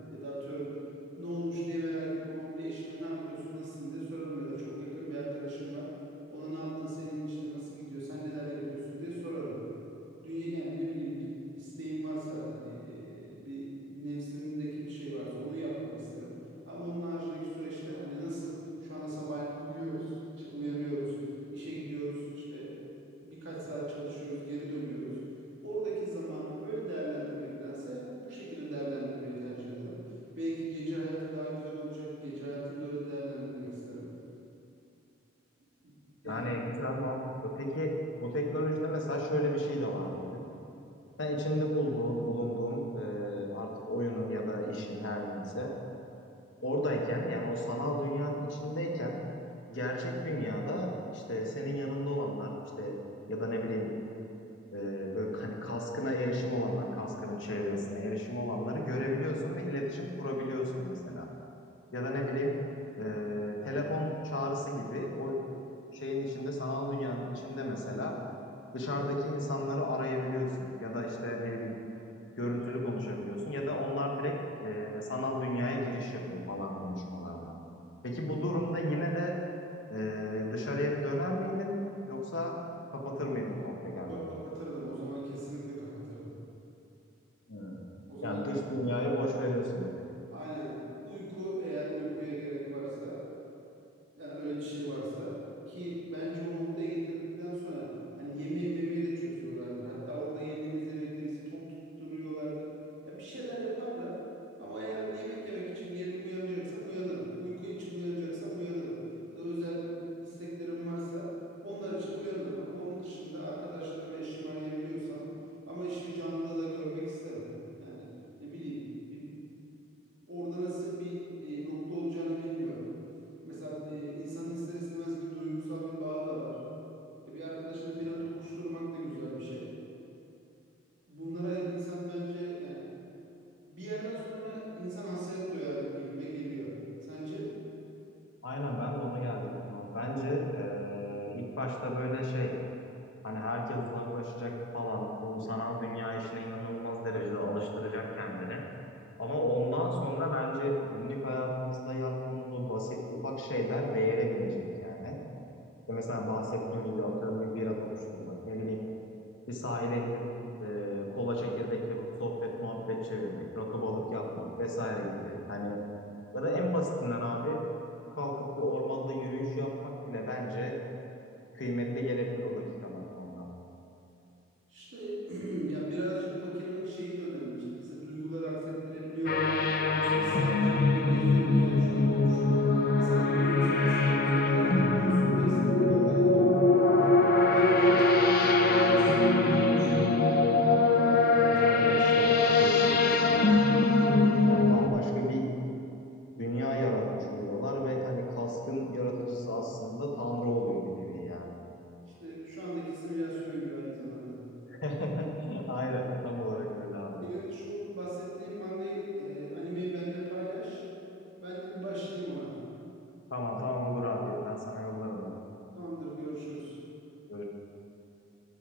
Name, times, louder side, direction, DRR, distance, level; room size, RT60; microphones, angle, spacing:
voice 1, 0.1-0.8 1.1-5.9 6.3-9.6 10.2-16.4 16.7-21.2 21.5-22.8 23.2-25.2 25.6-30.0 30.3-34.1 36.2-36.5 84.1-86.3 88.1-88.4 90.3-93.2 94.2-95.4 95.7-102.7 103.0-104.2 104.6-109.0 109.3-109.9 110.2-111.3 111.6-115.2 115.7-117.5 117.8-118.1 118.4-119.3 120.3-122.9 123.4-126.6 127.3-129.7 131.1-132.9 133.7-136.8 137.1-137.6 174.7-179.7 179.9-182.6 182.9-187.2 187.5-189.9 202.2-204.4 207.2-210.8 211.4-212.6 215.8-216.8, right 1 dB, 70° right, -7 dB, 2.4 m, -38 dB
voice 2, 36.2-40.4 41.2-45.7 46.6-49.2 49.7-52.5 52.8-53.0 53.3-53.9 54.7-61.3 61.9-62.5 63.0-65.4 65.9-68.1 68.7-71.8 72.4-74.4 74.6-77.5 78.0-79.3 79.9-81.8 82.1-82.6 82.9-84.3 87.5-87.8 88.2-89.9 138.4-142.5 143.2-148.6 149.2-155.2 155.9-158.8 159.5-160.2 160.6-165.8 166.3-167.6 168.1-170.8 171.5-173.5 191.5-193.6 194.5-195.5 196.4-201.6 204.7-207.3 213.3-215.4 217.3-217.4, left 1 dB, 65° left, 0 dB, 1.3 m, -33 dB
sound 1, 179.3-194.9, left 3 dB, 50° left, 0.6 m, -23 dB
11.0 x 7.5 x 5.0 m, 2.7 s
head